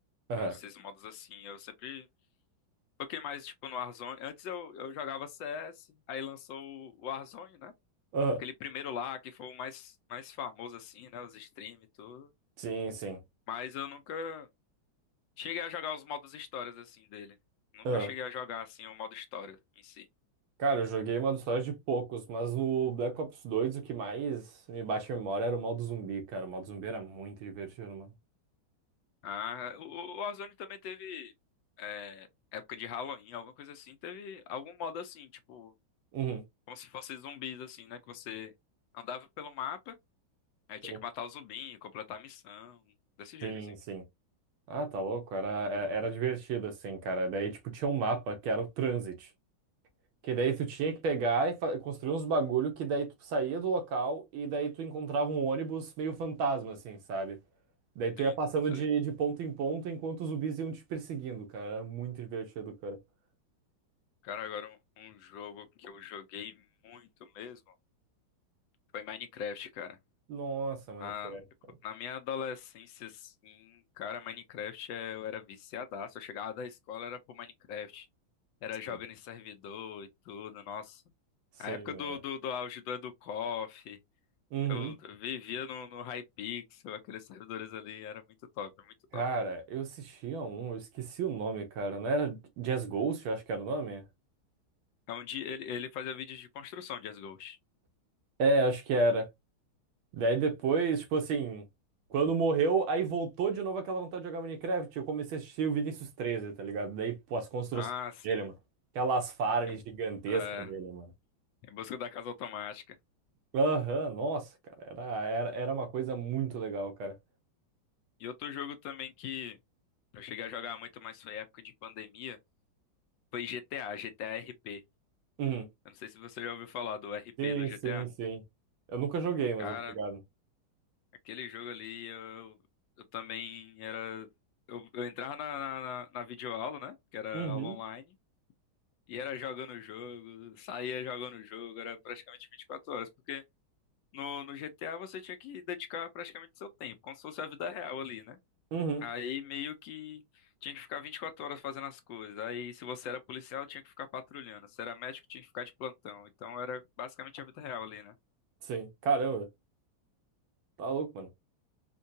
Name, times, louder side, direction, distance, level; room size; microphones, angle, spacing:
voice 1, 0.4-2.1 3.0-7.7 8.4-12.3 13.5-14.5 15.4-17.3 17.7-20.1 29.2-31.3 31.8-35.7 36.7-38.5 38.9-40.0 40.7-42.8 43.2-43.7 58.2-58.3 58.7-58.9 64.2-67.7 68.9-70.0 71.0-71.4 71.8-78.1 78.6-81.0 81.6-84.0 84.7-88.2 88.6-89.2 95.1-97.6 107.7-108.5 109.7-109.8 110.3-110.7 111.7-113.0 118.2-119.6 120.1-122.4 123.3-124.8 125.9-128.0 129.6-129.9 131.2-132.6 133.1-134.3 134.7-138.2 139.1-143.4 144.1-148.4 149.0-158.1, left 8 dB, 75° left, 1.2 m, -40 dB
voice 2, 12.6-13.2 17.8-18.1 20.6-28.1 36.1-36.4 40.9-41.0 43.4-44.0 44.7-49.3 50.2-57.4 58.0-63.0 70.3-71.4 78.9-79.0 81.7-82.2 84.5-84.9 89.1-94.0 98.4-99.3 100.1-101.7 102.1-107.9 108.2-108.5 108.9-111.1 113.5-114.5 114.8-117.1 125.4-125.7 127.4-128.4 128.9-130.2 137.3-137.8 148.7-149.0 158.7-159.5 160.8-161.3, right 4 dB, 80° right, 1.7 m, -32 dB
4.5 x 2.2 x 2.6 m
omnidirectional pair, 2.2 m